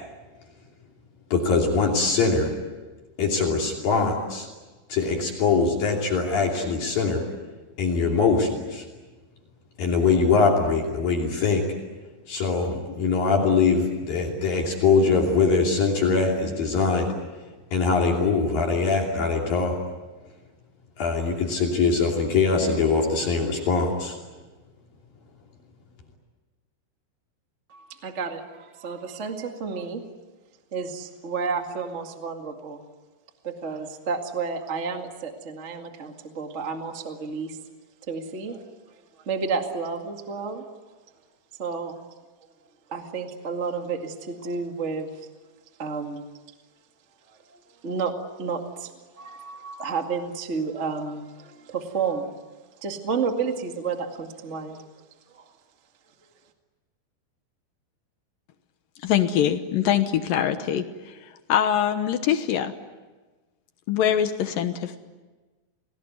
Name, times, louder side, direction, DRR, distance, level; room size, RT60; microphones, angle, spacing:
voice 1, 1.3-2.5 3.2-4.5 4.9-7.3 7.8-8.8 9.8-11.7 12.3-17.1 17.7-19.8 21.0-24.2, left 4 dB, 55° left, 0 dB, 4.3 m, -22 dB
voice 2, 27.7-30.0 30.7-32.8 33.4-37.6 38.1-38.6 39.2-40.9 41.6-42.0 42.9-45.3 45.8-46.3 47.5-52.3 52.8-54.8 55.3-55.4, right 5 dB, 40° right, 4 dB, 0.9 m, -31 dB
voice 3, 59.0-61.2 61.5-62.7 63.9-65.0, left 9 dB, 75° left, 9 dB, 2.1 m, -23 dB
30.0 x 20.0 x 9.4 m, 1.3 s
omnidirectional pair, 5.3 m